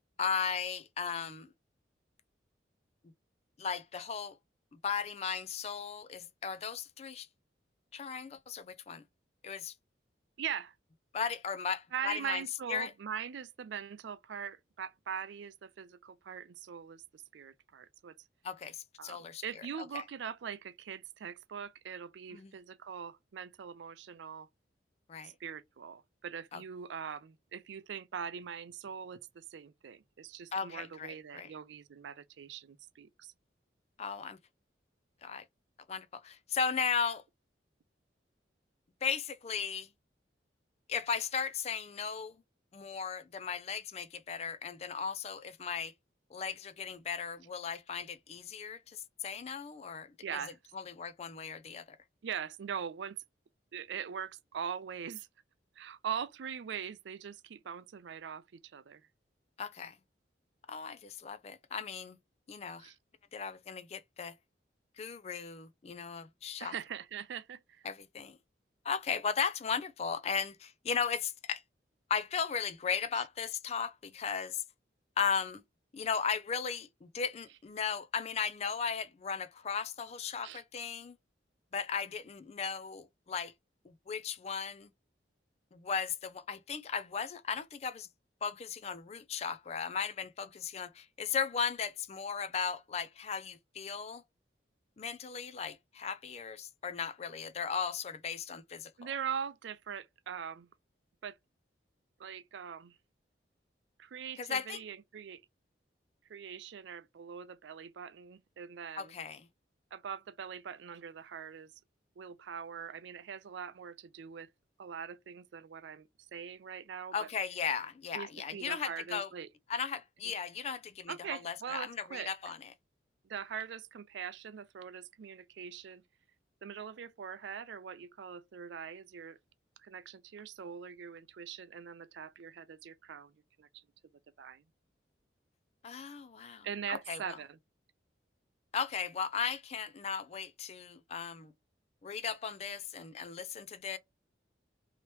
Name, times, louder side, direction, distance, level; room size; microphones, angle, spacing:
voice 1, 0.2-1.5 3.6-4.3 4.8-7.3 7.9-9.0 9.4-9.7 11.1-12.4 12.7-12.9 18.4-19.4 22.3-22.5 25.1-25.3 26.5-26.6 30.5-31.5 34.0-34.4 35.2-35.4 35.9-37.2 39.0-39.9 40.9-42.4 42.7-45.9 46.3-50.1 50.7-51.8 59.6-59.9 60.7-62.2 62.5-62.9 63.3-64.3 65.0-66.7 67.8-68.4 68.8-71.6 72.1-74.6 75.2-75.6 75.9-81.2 81.7-83.5 83.8-84.9 85.7-88.1 88.4-94.2 95.0-98.9 104.4-104.8 109.0-109.5 117.1-119.3 119.7-122.6 135.8-137.4 138.7-141.5 142.0-144.0, left 6 dB, 35° left, 0.3 m, -36 dB
voice 2, 10.4-10.7 11.9-18.2 19.0-24.5 25.2-33.3 50.2-50.6 52.2-53.2 53.7-55.3 55.8-58.4 58.7-59.0 62.8-63.0 66.6-67.8 73.1-73.2 80.4-80.6 99.0-100.7 101.2-101.4 102.2-103.0 104.0-105.4 106.3-109.1 109.9-111.7 112.2-114.5 114.8-117.3 118.1-119.5 121.1-122.3 123.2-126.0 126.6-129.4 129.8-133.3 133.6-133.8 134.4-134.6 136.6-137.6, right 7 dB, 75° right, 0.4 m, -42 dB
3.0 x 2.8 x 3.0 m
head